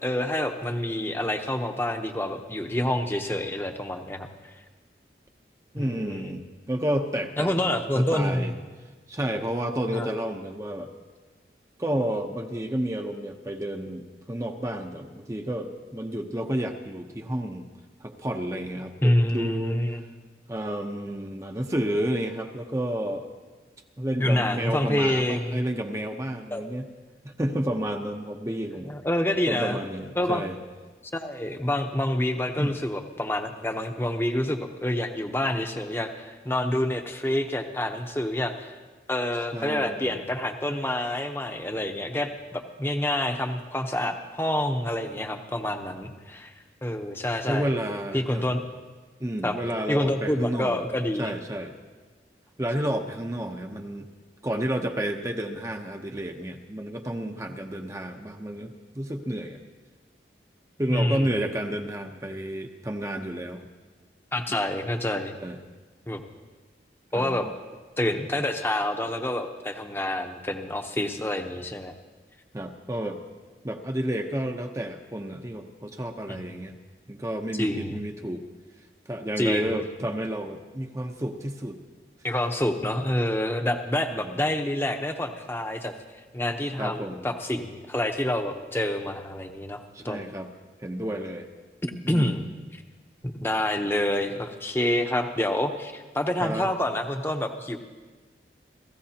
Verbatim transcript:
เออให้แบบมันมีอะไรเข้ามาบ้างดีกว่าแบบอยู่ที่ห้องเฉยๆอะไรประมาณเนี้ยครับอืมแล้วก็แตกต่างแล้วคุณต้นอ่ะคุณต้นสไตล์ใช่เพราะว่าต้นก็จะเล่าอ่าเหมือนกันว่าแบบก็บางทีก็มีอารมณ์อยากไปเดินข้างนอกบ้างแต่บางทีก็มันหยุดเราก็อยากอยู่ที่ห้องพักผ่อนอะไรอย่างเงี้ยครับอืแบบดูมเอ่มอ่านหนังสืออะไรอย่างเงี้ยครับแล้วก็เล่นกับดูหนังแมวฟังเพลกับหมาบ้างงเอ้ยเล่นกับแมวบ้างอะไรเงี้ยประมาณนั้นฮอบบี้ของเออก็ดีคนนะประมาณนี้ใช่เออบางใช่บางบางวีคมันก็รู้สึกแบบประมาณนั้นแต่บางบางวีครู้สึกแบบเอออยากอยู่บ้านเฉยๆอยากนอนดูเน็ตฟลิกอยากอ่านหนังสืออยากเออใช่เขาเรียกอะไรเปลี่ยนกระถางต้นไม้ใหม่อะไรอย่างเงี้ยแค่แบบง่ายๆทำความสะอาดห้องอะไรอย่างเงี้ยครับประมาณนั้นเออใช่ใช่แล้วเวลาที่คุณต้นอืมครับเวลาที่คุณต้นเราออกไปพูดมันก็ข้างนอกก็ดีใช่ใช่ เวลาที่เราออกไปข้างนอกเนี่ยมันก่อนที่เราจะไปได้เดินห้างอดิเรกเนี่ยมันก็ต้องผ่านการเดินทางบ้างมันก็รู้สึกเหนื่อยอะซึ่งอืเราก็เหนื่อยจากการมเดินทางไปทำงานอยู่แล้วเข้าใจเข้าใจใช่แบบ เพราะว่าแบบตื่นตั้งแต่เช้าแล้วก็แบบไปทำงานเป็นออฟฟิศอะไรอย่างนี้ใช่ไหมครับก็แบบแบบอดิเรกก็แล้วแต่คนอะที่แบบเขาชอบอะไรอย่างเงี้ยมันก็ไม่จริงมีผิดไม่มีถูกถ้าอย่างจริงใดก็ทำให้เราแบบมีความสุขที่สุดมีความสุขเนาะเออแบบได้แบบได้รีแลกซ์ได้ผ่อนคลายจากงานที่ทครับผมำกับสิ่งอะไรที่เราแบบเจอมาอะไรอย่างนี้เนาะต้น ใช่ครับเห็นด้วยเลย ได้เลยโอเคครับเดี๋ยวมาไปทานข้าวครับก่อนนะคุณต้นแบบหิว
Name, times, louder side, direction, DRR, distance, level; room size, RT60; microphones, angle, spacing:
voice 1, 0.0-4.5 5.8-6.3 7.4-8.5 9.9-10.1 19.0-20.0 24.2-25.6 26.5-26.6 28.8-29.8 30.2-30.4 31.1-38.7 39.1-46.5 46.8-47.7 48.1-48.6 49.4-49.6 49.9-51.3 60.9-61.4 64.3-65.4 66.1-66.2 67.1-67.5 68.0-71.9 76.3-76.4 77.5-78.0 79.4-79.8 82.2-85.9 86.3-90.2 91.8-92.5 92.7-92.8 93.2-97.8, left 1 dB, 15° left, 5 dB, 0.8 m, -27 dB
voice 2, 5.7-8.5 9.1-10.9 11.8-17.7 18.0-19.8 20.5-23.3 24.0-26.9 27.2-28.9 29.5-30.6 32.6-32.8 39.5-40.2 47.5-48.5 49.2-50.8 51.2-51.8 52.6-54.1 54.4-59.6 60.8-63.7 64.5-64.6 65.4-65.6 67.1-67.5 72.5-73.2 73.6-76.8 77.1-78.4 79.1-81.8 84.1-84.4 86.8-87.3 89.9-90.5 90.8-91.5 92.0-92.4 96.4-96.7, right 1 dB, 15° right, 3 dB, 0.7 m, -31 dB
29.5 x 15.5 x 2.9 m, 1.4 s
head